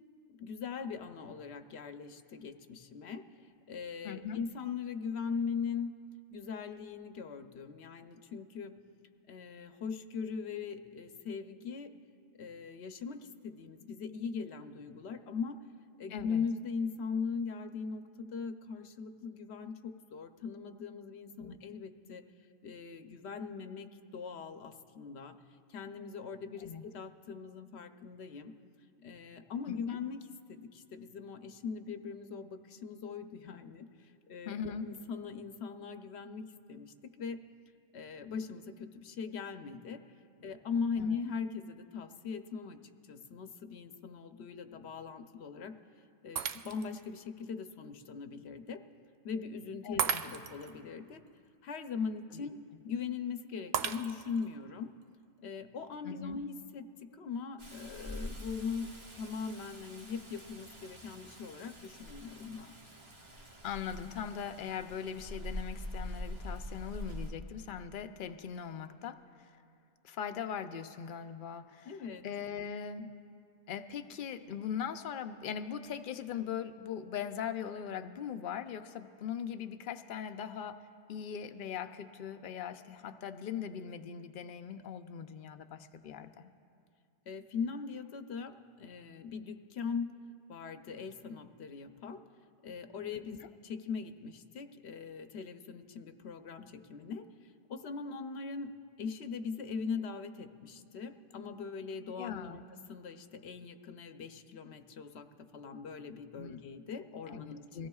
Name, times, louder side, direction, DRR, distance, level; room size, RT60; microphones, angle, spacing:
voice 1, 0.4-5.9 6.3-8.7 9.3-11.9 12.4-15.6 16.0-22.2 22.6-25.3 25.7-28.5 29.0-34.6 34.8-37.4 37.9-40.0 40.4-42.8 43.0-45.7 46.2-48.8 49.2-51.2 51.6-52.6 52.8-54.9 55.4-56.8 57.1-62.7 71.9-72.2 87.3-90.1 90.5-92.2 92.6-93.4 93.6-98.7 99.0-102.6 102.9-105.3 105.5-107.9, left 5 dB, 80° left, 7 dB, 1.0 m, -40 dB
voice 2, 4.0-4.4 16.1-16.4 21.5-21.6 26.6-26.8 29.7-30.0 34.5-34.9 41.0-41.2 49.8-50.2 52.4-52.5 56.0-56.4 63.6-69.2 70.0-72.0 72.2-73.1 73.7-80.8 81.1-86.5 102.2-102.6 106.4-106.6 107.3-107.9, left 8 dB, 60° left, 8 dB, 0.7 m, -40 dB
Shatter, 46.4-47.1 47.6-47.7 50.0-50.7 53.7-54.5, right 7 dB, 75° right, 0.8 m, -35 dB
Rain, 57.6-67.3, left 1 dB, 30° right, 1.2 m, -45 dB
24.0 x 17.0 x 2.3 m, 2.3 s
omnidirectional pair, 1.1 m